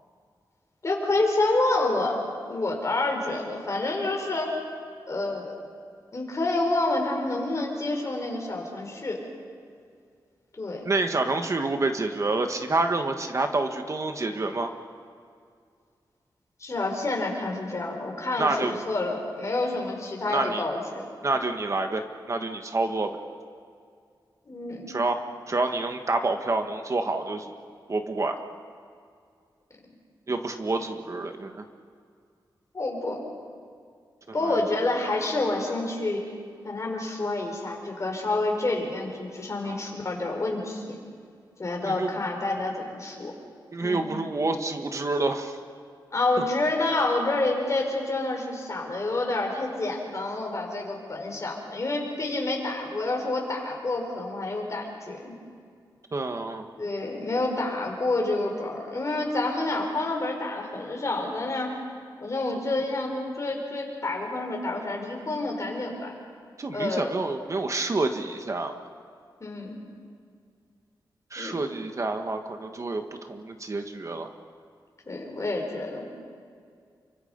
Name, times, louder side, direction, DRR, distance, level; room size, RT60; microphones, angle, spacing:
voice 1, 0.8-2.2 2.5-4.5 5.1-5.5 6.1-9.2 10.6-10.8 16.6-21.1 24.5-24.9 32.7-33.2 34.3-36.2 36.6-41.0 41.6-43.3 43.8-44.0 46.1-55.3 56.8-61.7 62.2-66.1 66.7-67.1 69.4-69.8 71.4-71.6 75.1-76.0, left 2 dB, 40° left, 0 dB, 5.3 m, -28 dB
voice 2, 10.8-14.7 18.4-18.8 20.3-20.6 21.2-23.2 24.9-25.2 25.5-27.5 27.9-28.4 30.3-31.6 34.4-34.6 39.6-39.8 41.8-42.1 43.7-45.6 56.1-56.7 66.6-68.8 71.3-74.3, right 2 dB, 40° right, 5 dB, 1.5 m, -28 dB
29.5 x 25.0 x 5.3 m, 2.2 s
wide cardioid pair, 110°, 8 cm